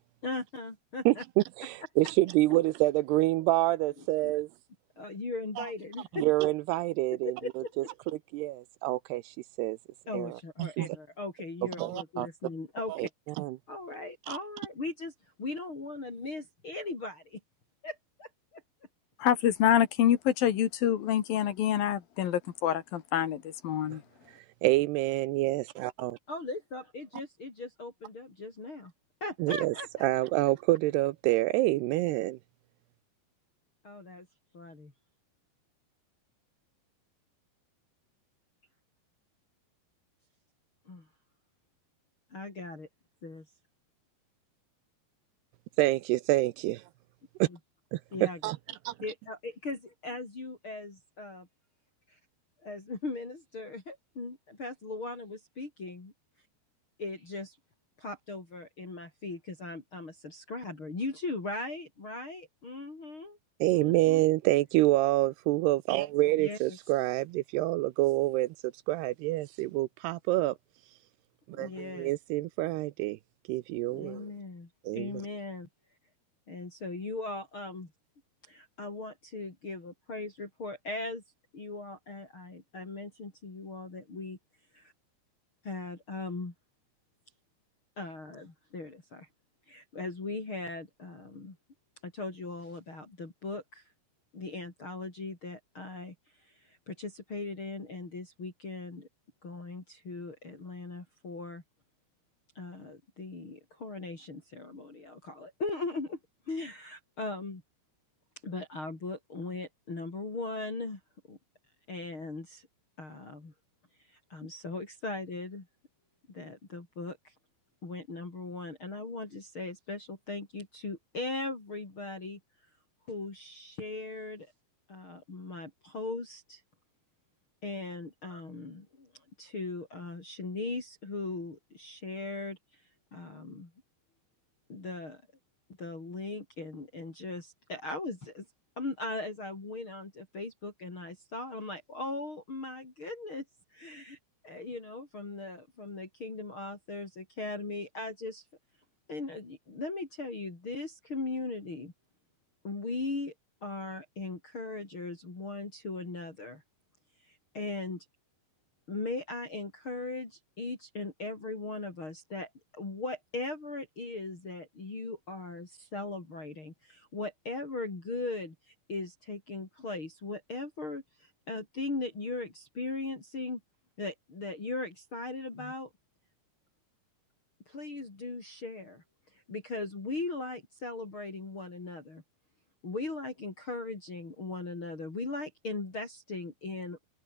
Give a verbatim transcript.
uh, It should be, what is that, the green bar that says you're invited. You're invited, and you'll just click yes. Okay, she says it's oh, error. It's She's error. A, okay, you're okay. listening. Okay. Amen. All right, all right. We just we don't want to miss anybody. Prophetess Nana, can you put your YouTube link in again? I've been looking for it. I couldn't find it this morning. Amen. Yes. I'll, oh, it's up. It just it just opened up just now. Yes, I'll, I'll put it up there. Amen. Oh, that's funny. I got it, sis. Thank you. Thank you. Yeah, because as you as uh, as Minister Pastor Luana was speaking, it just popped over in my feed because I'm I'm a subscriber. You too, right? Right? Mm-hmm. Amen. Thank you all who have already yes. subscribed. If y'all will go over and subscribe, yes, it will pop up. Monday, yes. Wednesday, and Friday. Give you a word. Amen. Amen. Amen. And so you all, um, I want to give a praise report. As you all, I, I mentioned to you all that we had, um, uh, there it is, sorry. As we had, um, I told you all about the book, the anthology that I participated in, and this weekend going to Atlanta for uh, the coronation ceremony, I'll call it. um, but our book went number one, and um, I'm so excited that the book went number one. And I want to say a special thank you to everybody who shared uh, my post, and um, to uh, Shanice, who shared um, the the link, and, and just I was just um, I, as I went onto Facebook and I saw it, I'm like, oh my goodness, you know, from the from the Kingdom Authors Academy. I just, you know, let me tell you, this community, we are encouragers one to another. And may I encourage each and every one of us that whatever it is that you are celebrating, whatever good is taking place, whatever uh, thing that you're experiencing, that, that you're excited about, please do share, because we like celebrating one another. We like encouraging one another. We like investing in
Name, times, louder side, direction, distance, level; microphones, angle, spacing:
voice 1, 0.2-1.2 4.0-4.3 5.0-6.3 7.2-7.7 10.1-13.1 13.7-15.1 15.4-17.4 17.8-18.6 26.3-28.9 29.2-30.1 33.8-34.3 34.5-34.9 40.9-41.1 42.3-42.9 43.2-43.5 47.4-47.6 48.1-48.4 49.0-51.5 52.1-52.2 52.6-56.1 57.0-57.6 58.0-63.4 63.7-64.3 66.4-66.8 71.5-72.1 73.9-75.7 76.5-77.9 78.4-81.2 81.5-84.4 84.7-84.9 85.6-86.5 88.0-89.3 89.7-91.6 92.0-93.8 94.3-99.1 99.4-101.6 102.6-106.2 106.5-107.6 108.4-111.0 111.3-111.4 111.9-112.7 113.0-113.5 114.1-115.7 116.3-117.3 117.8-122.4 123.1-124.5 124.9-126.6 127.6-132.8 133.1-133.7 134.7-135.2 135.8-138.5 138.8-143.4 143.7-144.2 144.4-148.4 149.1-151.9 152.6-153.3 153.6-156.6 157.3-158.1 158.9-173.6 174.0-175.9 177.7-179.0 179.3-182.2 182.8-187.0, left 3 dB, 30° left, 5.5 m, -39 dB
voice 2, 1.6-4.5 5.6-5.7 6.2-7.8 8.3-9.8 10.1-10.3 10.6-10.9 11.8-12.3 12.9-13.1 13.4-13.6 14.3-14.4 24.6-26.2 29.4-29.7 30.0-32.4 45.8-46.8 47.4-47.5 47.9-48.6 48.9-49.0 63.6-68.5 68.9-70.5 71.6-73.2 73.5-74.3 74.8-75.2, right 18 dB, 80° right, 2.6 m, -27 dB
voice 3, 19.2-24.0, left 10 dB, 60° left, 3.2 m, -26 dB
omnidirectional pair, 4.9 m